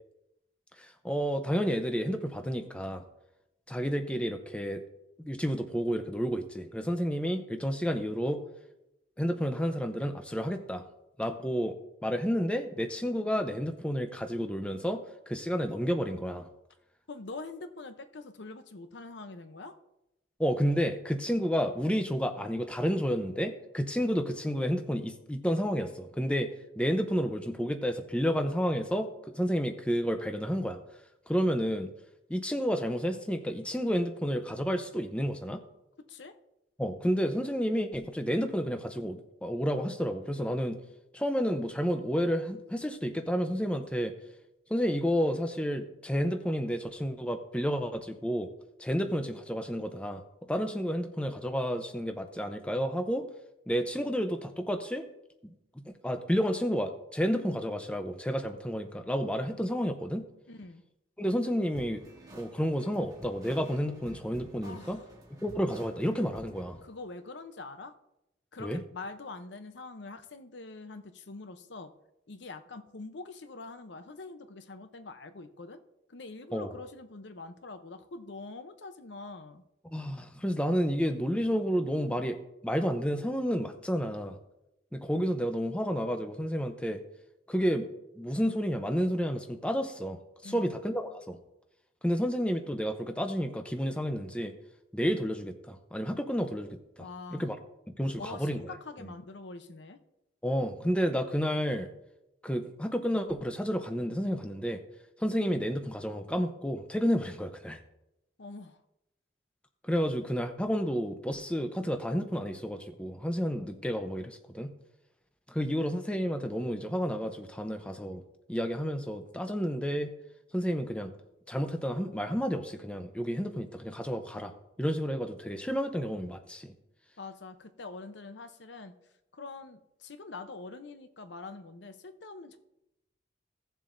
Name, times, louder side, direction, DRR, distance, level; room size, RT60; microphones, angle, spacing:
voice 1, 0.8-3.0 3.7-4.8 5.2-8.4 9.2-10.8 11.2-11.8 12.0-16.5 20.4-30.8 31.3-31.9 32.3-35.6 36.8-40.8 41.1-44.1 44.7-48.5 48.8-50.2 50.5-53.2 53.7-55.0 55.9-60.2 61.2-62.0 62.4-65.0 65.4-66.8 68.6-68.8 76.5-76.7 79.9-84.4 84.9-87.0 87.5-87.9 88.2-91.4 92.0-94.5 94.9-97.6 97.9-98.6 100.4-101.9 102.4-104.8 105.2-107.8 109.8-114.7 115.5-118.2 118.5-120.1 120.5-121.1 121.5-124.5 124.8-126.7, equal, 5° left, 6 dB, 0.6 m, -30 dB
voice 2, 17.1-19.8 36.1-36.4 60.5-60.8 64.6-65.1 66.8-67.9 68.5-71.9 72.3-75.8 76.1-79.6 90.4-90.8 97.0-97.5 98.1-100.0 108.4-108.8 127.2-128.9 129.3-132.6, left 3 dB, 70° left, 9 dB, 0.7 m, -44 dB
sound 1, 61.7-66.8, equal, 20° right, 1.6 m, -50 dB
17.0 x 7.2 x 2.6 m, 0.88 s
head